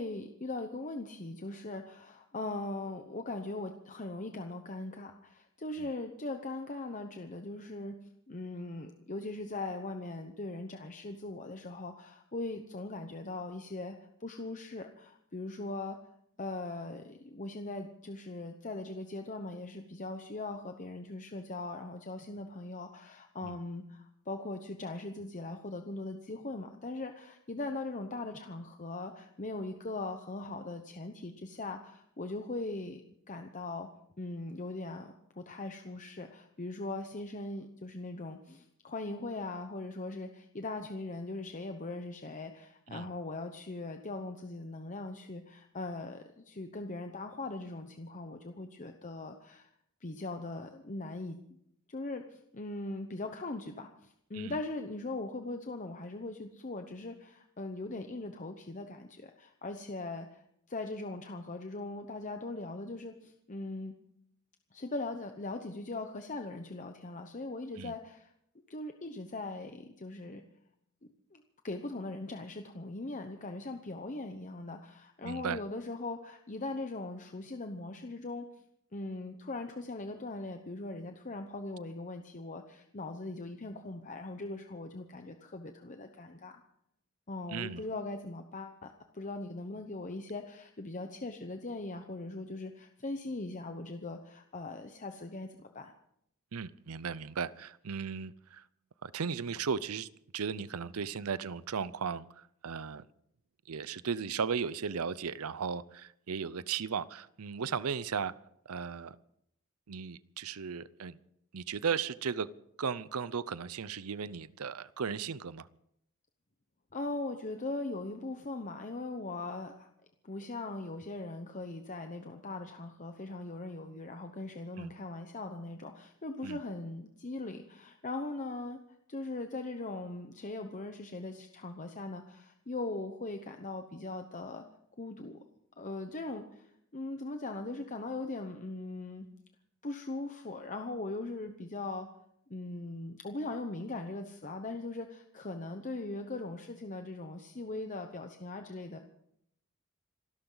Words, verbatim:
会遇到一个问题，就是，嗯，我感觉我很容易感到尴尬。就是这个尴尬呢，指的就是，嗯，尤其是在外面对人展示自我的时候，会总感觉到一些不舒适。比如说，呃，我现在就是在的这个阶段嘛，也是比较需要和别人去社交，然后交新的朋友，嗯。嗯，包括去展示自己来获得更多的机会嘛。但是一旦到这种大的场合，没有一个很好的前提之下，我就会感到，嗯，有点不太舒适。比如说新生就是那种欢迎会啊，或者说是一大群人，就是谁也不认识谁，然嗯。后我要去调动自己的能量去，呃，去跟别人搭话的这种情况，我就会觉得比较的难以就是，嗯，比较抗拒吧。嗯，但嗯。是你说我会不会做呢？我还是会去做，只是，嗯，有点硬着头皮的感觉。而且在这种场合之中，大家都聊的就是，嗯，随便聊讲聊几句就要和下个人去聊天了，所以我一直嗯。在就是一直在就是给不同的人展示同一面，就感觉像表演一样的。然明白。后有的时候一旦这种熟悉的模式之中，嗯，突然出现了一个断裂，比如说人家突然抛给我一个问题，我脑子里就一片空白，然后这个时候我就会感觉特别特别的尴尬。嗯，我就不嗯。知道该怎么办，不知道你能不能给我一些就比较切实的建议啊，或者说就是分析一下我这个，呃，下次该怎么办？嗯，明白明白。嗯，呃，听你这么一说，我其实觉得你可能对现在这种状况，呃，也是对自己稍微有一些了解，然后也有个期望。嗯，我想问一下，呃，你就是，呃，你觉得是这个更更多可能性是因为你的个人性格吗？呃，我觉得有一部分吧，因为我不像有些人可以在那种大的场合非常游刃有余，然后跟谁都能嗯。开玩笑的那种，就不是嗯。很机灵。然后呢，就是在这种谁也不认识谁的场合下呢，又会感到比较的孤独。呃，这种，嗯，怎么讲呢，就是感到有点，嗯，不舒服，然后我又是比较嗯，我不想用敏感这个词啊，但是就是可能对于各种事情的这种细微的表情啊之类的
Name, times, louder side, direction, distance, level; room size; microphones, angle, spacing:
voice 1, 0.0-8.0 8.3-16.0 16.4-33.0 33.3-33.9 34.2-49.7 50.0-51.4 51.9-63.9 64.7-68.3 68.7-70.4 71.3-78.5 78.9-86.6 87.3-95.9 116.9-119.9 120.2-128.8 129.1-134.6 135.0-135.4 135.8-139.3 139.8-142.1 142.5-149.0, left 2 dB, 35° left, 1.0 m, -40 dB
voice 2, 75.2-75.6 87.5-87.8 96.5-98.6 99.0-100.1 100.3-103.1 103.7-108.3 108.7-109.2 109.9-111.2 111.5-112.5 112.8-115.7 124.8-124.9 126.4-126.6, right 6 dB, 75° right, 0.6 m, -36 dB
27.0 x 13.0 x 4.0 m
head